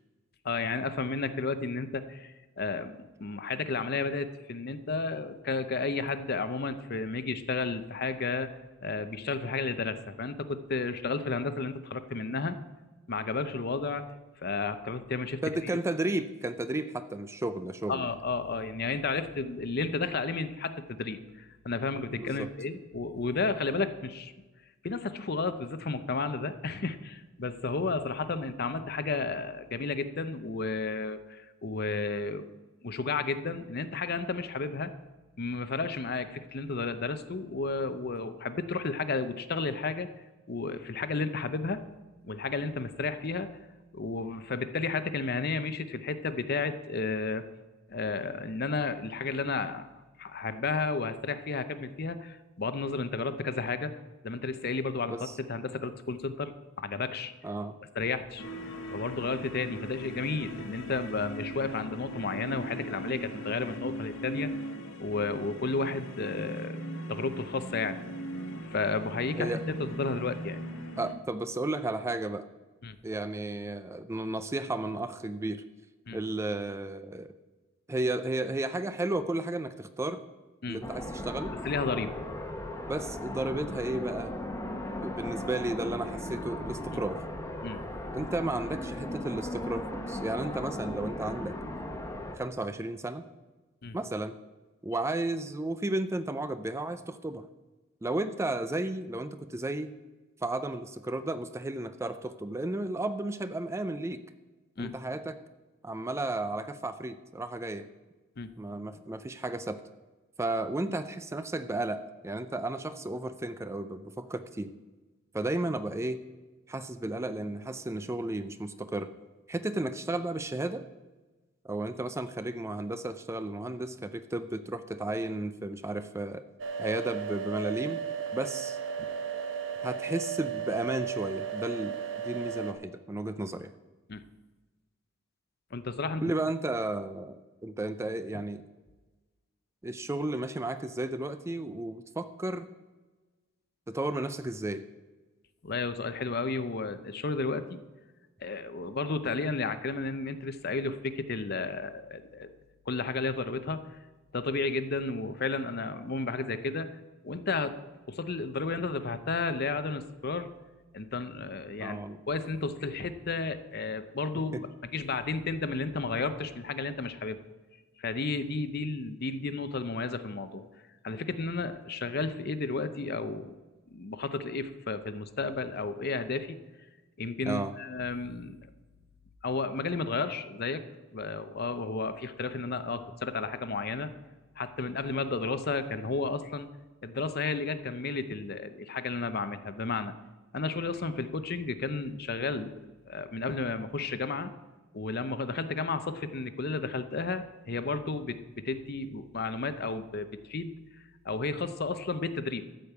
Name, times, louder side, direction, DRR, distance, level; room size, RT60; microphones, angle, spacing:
voice 1, 0.4-8.5 8.8-12.6 13.1-14.1 14.4-15.8 17.9-24.3 24.8-32.5 32.8-34.9 35.4-40.1 40.5-41.8 42.2-43.5 43.9-47.4 47.9-49.9 50.2-53.9 54.2-57.3 57.9-58.4 58.9-64.5 65.0-66.8 67.1-68.0 68.6-70.6 72.8-73.0 76.1-76.2 80.6-80.8 81.6-82.1 86.9-87.0 87.6-87.8 93.8-94.0 104.8-104.9 108.4-108.5 108.9-109.0 134.1-134.2 135.7-136.2 145.6-147.8 148.4-152.5 152.9-153.8 154.3-156.9 157.2-157.8 158.1-160.5 160.9-167.4 168.0-170.7 171.0-173.5 173.9-176.6 177.2-178.6 179.4-180.8 181.1-184.1 184.6-186.7 187.0-190.1 190.5-192.7 193.1-194.5 194.9-200.7 201.2-202.7, left 4 dB, 50° left, 12 dB, 0.7 m, -32 dB
voice 2, 15.4-18.1 22.2-22.5 55.1-55.3 57.4-57.8 69.4-69.6 71.0-72.5 73.0-75.6 76.1-77.3 77.9-80.2 80.7-81.5 82.8-84.3 85.0-87.2 88.1-91.6 92.3-93.2 93.9-94.3 94.8-97.5 98.0-99.9 100.4-104.2 104.8-105.4 105.8-107.9 108.6-109.8 110.4-114.7 115.3-116.2 116.7-119.1 119.5-120.9 121.6-126.4 126.8-128.0 128.3-128.8 129.8-132.0 132.2-133.7 136.2-138.6 139.8-142.7 143.9-144.8 161.8-162.2 164.5-164.6 177.5-177.7, right 2 dB, 15° right, 11 dB, 0.4 m, -33 dB
sound 1, 58.4-71.1, equal, 75° left, 1.4 m, -39 dB
sound 2, 80.8-92.4, left 1 dB, 15° left, 1.0 m, -37 dB
sound 3, 126.6-132.7, right 7 dB, 65° right, 1.0 m, -35 dB
13.5 x 5.3 x 8.1 m, 1.2 s
head